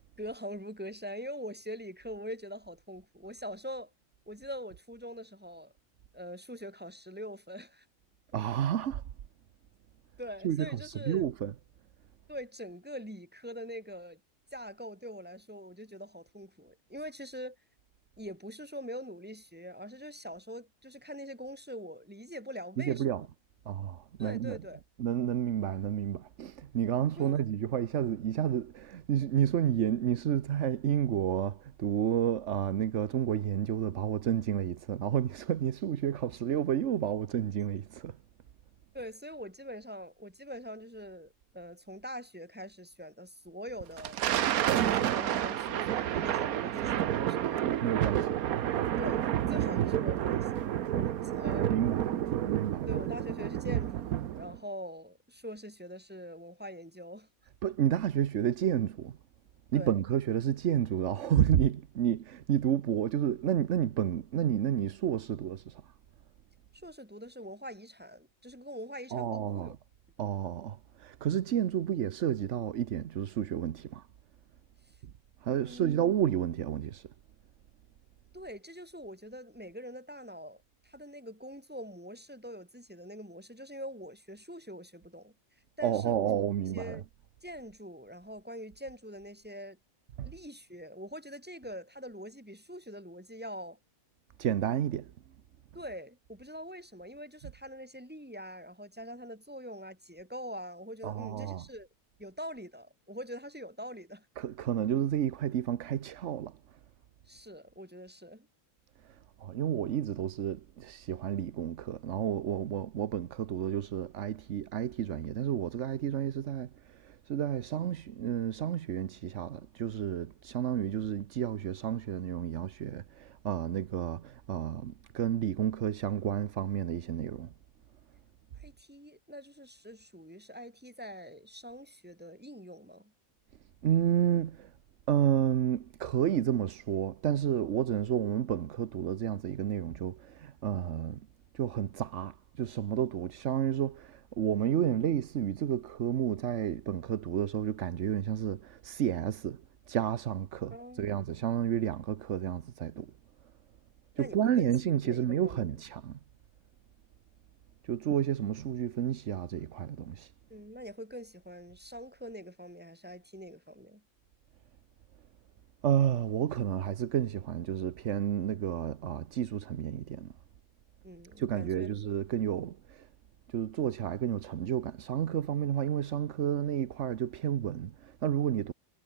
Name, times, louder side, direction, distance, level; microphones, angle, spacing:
voice 1, 0.2-3.9 4.3-5.7 6.1-7.9 10.2-11.2 12.3-14.2 14.5-17.6 18.2-23.2 24.2-24.8 27.2-27.3 38.9-44.2 44.7-47.7 48.2-48.3 49.0-51.9 52.9-57.3 59.7-60.0 66.7-69.7 75.6-76.0 78.3-85.3 85.8-86.3 86.7-87.1 87.4-89.8 90.2-93.8 95.7-101.9 102.2-104.3 107.3-108.5 128.6-133.1 150.7-151.3 154.2-154.7 155.0-155.7 160.5-164.0 171.0-171.9, equal, 5° right, 4.1 m, -44 dB
voice 2, 8.3-9.0 10.4-11.5 22.8-23.3 23.7-24.6 25.0-38.2 47.8-48.4 51.7-53.1 57.6-59.2 59.7-65.9 69.1-69.7 70.2-74.0 75.4-77.1 85.8-87.0 90.2-90.3 94.4-95.1 101.0-101.7 104.4-106.8 109.0-127.5 133.8-134.7 135.1-141.3 141.5-153.1 154.2-156.2 157.8-160.3 165.8-170.3 171.4-173.1 173.5-178.7, right 10 dB, 60° right, 1.1 m, -31 dB
Thunder, 43.8-54.6, right 11 dB, 90° right, 1.3 m, -30 dB
omnidirectional pair, 1.5 m